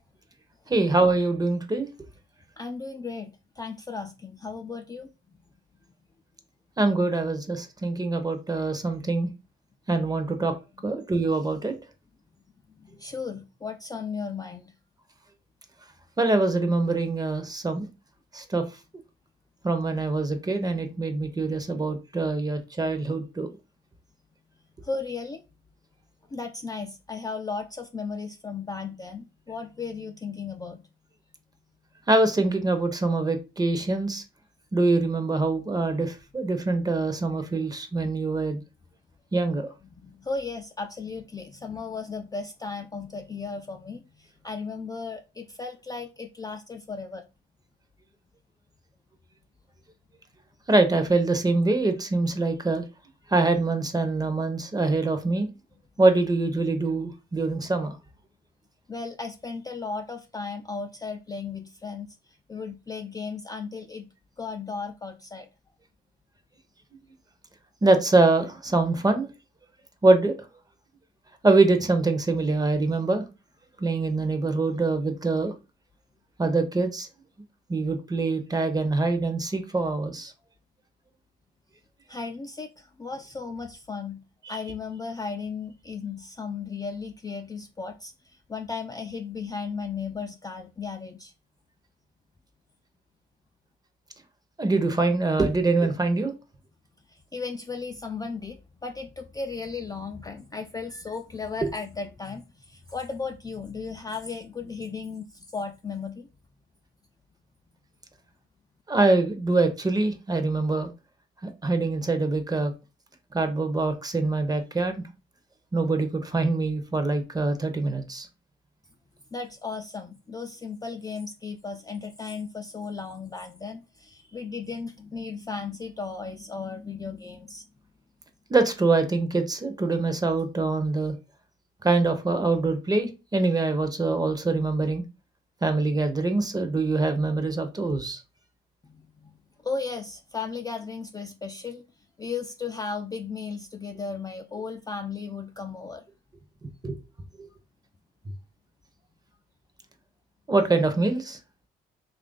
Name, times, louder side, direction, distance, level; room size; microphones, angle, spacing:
voice 1, 0.7-1.9 6.8-9.3 9.9-10.5 10.8-11.7 16.2-17.9 18.3-18.6 19.6-23.5 32.1-34.2 34.7-38.6 39.3-39.7 50.7-52.8 53.3-55.5 56.0-58.0 67.8-69.3 70.0-70.3 71.4-73.2 73.8-75.5 76.4-77.1 77.7-80.3 84.4-84.6 94.6-96.3 101.6-101.7 108.9-110.9 111.4-112.7 113.3-115.0 115.7-118.3 128.5-131.1 131.8-135.0 135.6-138.2 146.8-147.0 147.4-147.5 150.5-151.4, right 3 dB, 20° right, 0.7 m, -24 dB
voice 2, 2.6-5.1 12.8-14.7 24.8-25.4 26.3-30.8 40.0-47.2 58.9-62.1 62.5-64.1 64.4-65.5 82.1-84.2 84.5-91.3 97.1-106.3 119.3-127.6 138.8-139.3 139.6-141.8 142.2-146.0, left 4 dB, 20° left, 0.4 m, -35 dB
3.2 x 2.5 x 3.6 m
cardioid pair, 90°, 20 cm